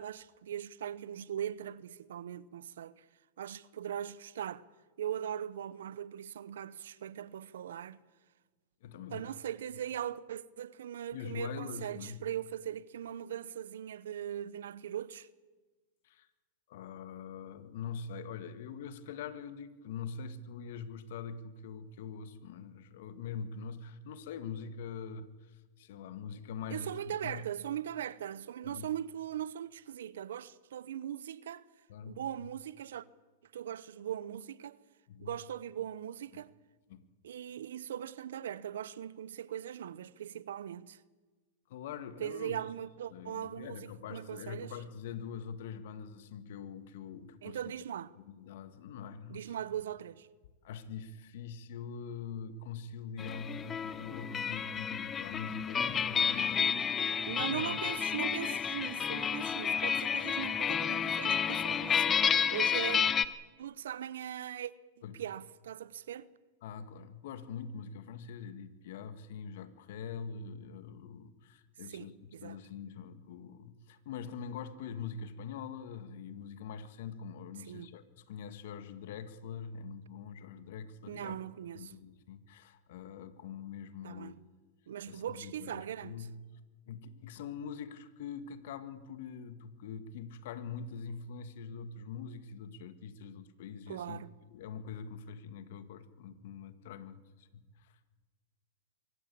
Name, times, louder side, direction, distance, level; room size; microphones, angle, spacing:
voice 1, 0.0-3.0 3.4-4.6 5.0-8.0 9.1-15.3 26.7-31.7 32.1-33.1 33.5-34.8 35.2-36.5 37.2-41.0 42.2-44.7 47.4-48.1 49.3-50.3 57.2-62.2 62.5-63.1 63.6-64.7 65.2-66.3 71.9-72.6 77.7-77.9 81.1-81.9 84.0-84.4 84.9-86.2 93.9-94.3, right 10 dB, 80° right, 0.8 m, -40 dB
voice 2, 8.8-9.3 11.1-12.2 16.0-16.3 16.7-27.4 28.6-28.9 31.9-32.2 35.1-35.4 36.3-36.4 36.9-37.0 41.7-42.6 43.1-47.7 48.2-49.5 50.6-57.1 57.3-57.7 65.0-65.2 66.6-81.4 81.7-84.4 85.0-86.4 86.9-94.2 94.5-98.0, left 6 dB, 70° left, 1.8 m, -44 dB
sound 1, 53.2-63.2, left 7 dB, 25° left, 0.9 m, -31 dB
24.0 x 14.5 x 8.6 m
hypercardioid pair, 120°, 0 cm